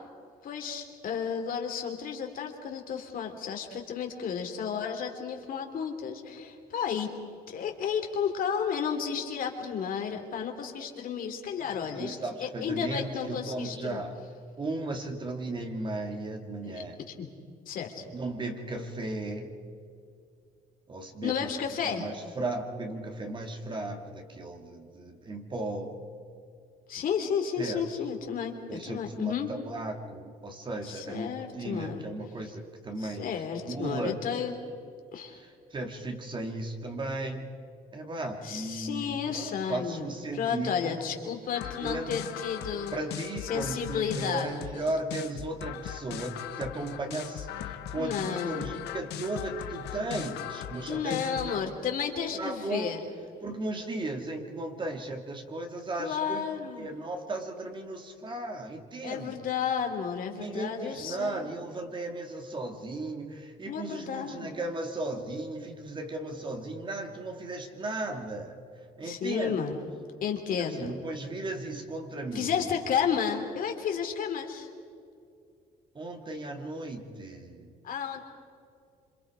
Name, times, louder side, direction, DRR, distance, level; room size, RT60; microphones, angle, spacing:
voice 1, 0.4-7.1 7.5-14.0 16.6-16.8 17.2-17.3 17.7-18.0 21.2-22.1 26.9-29.5 30.8-32.0 33.0-34.5 35.1-35.4 38.4-43.0 43.4-44.5 47.9-48.8 50.9-53.0 56.0-56.9 59.0-61.5 63.7-64.5 69.0-69.8 70.2-70.9 72.3-74.7 77.8-78.2, left 7 dB, 55° left, 4 dB, 3.0 m, -32 dB
voice 2, 11.9-14.2 14.6-17.0 18.1-19.6 20.9-21.3 21.8-26.0 27.6-27.9 28.7-34.2 35.4-37.5 37.9-41.3 41.8-42.2 42.9-51.8 52.3-53.0 53.4-59.4 60.4-68.6 69.0-69.7 70.5-72.6 75.9-77.7, right 2 dB, 30° right, 4 dB, 2.5 m, -36 dB
sound 1, 41.5-51.6, left 11 dB, 80° left, 1.2 m, -39 dB
27.5 x 26.0 x 5.0 m, 2.4 s
cardioid pair, 110°, 17 cm